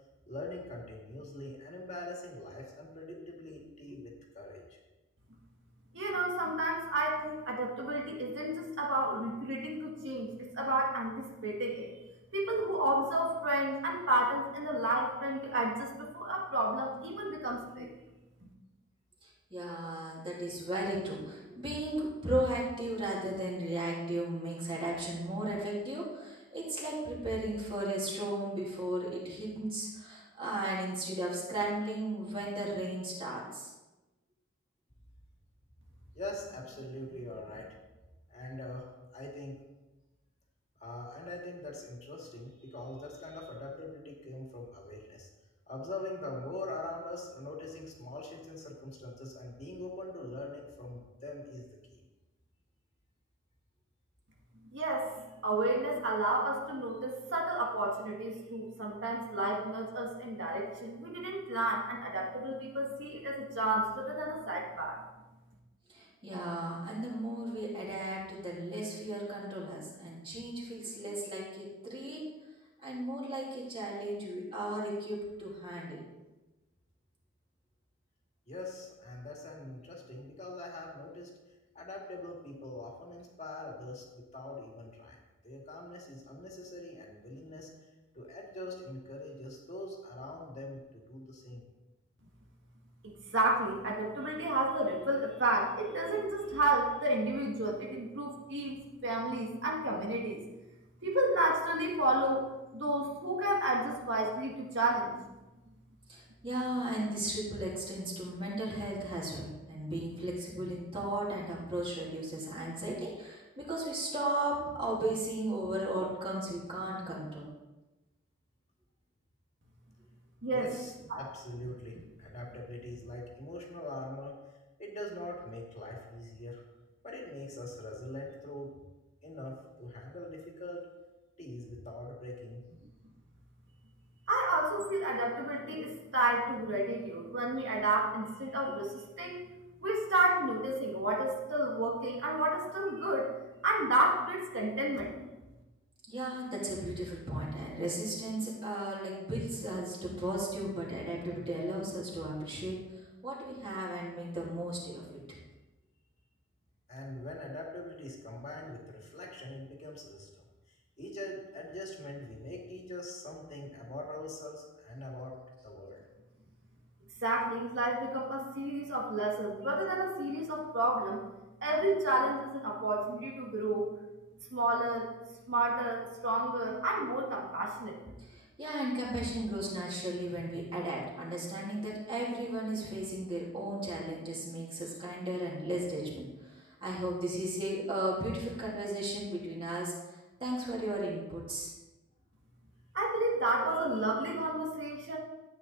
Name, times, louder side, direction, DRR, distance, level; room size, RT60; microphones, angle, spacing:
voice 1, 0.3-4.8 36.1-37.7 38.3-38.8 39.1-39.6 40.8-45.3 45.7-51.6 51.9-52.0 78.5-81.3 81.7-84.0 84.3-85.2 85.4-87.7 88.1-91.6 120.5-124.3 124.8-126.6 127.0-128.7 129.2-130.9 131.4-132.7 156.9-165.3 165.6-166.0, left 2 dB, 35° left, -1 dB, 2.2 m, -43 dB
voice 2, 5.9-11.9 12.3-17.9 54.7-55.2 55.4-65.0 93.3-100.4 101.0-105.2 120.4-120.7 121.1-121.2 134.3-139.4 139.8-143.3 143.6-145.1 167.2-171.2 171.6-173.9 174.5-175.1 175.5-178.0 192.9-195.2, right 1 dB, 60° right, -1 dB, 2.0 m, -31 dB
voice 3, 19.2-33.7 65.9-72.2 72.8-76.0 106.1-117.5 146.1-152.8 153.2-155.4 178.2-191.7, right 1 dB, 25° right, -4 dB, 3.2 m, -36 dB
13.5 x 9.1 x 4.0 m, 1.1 s
head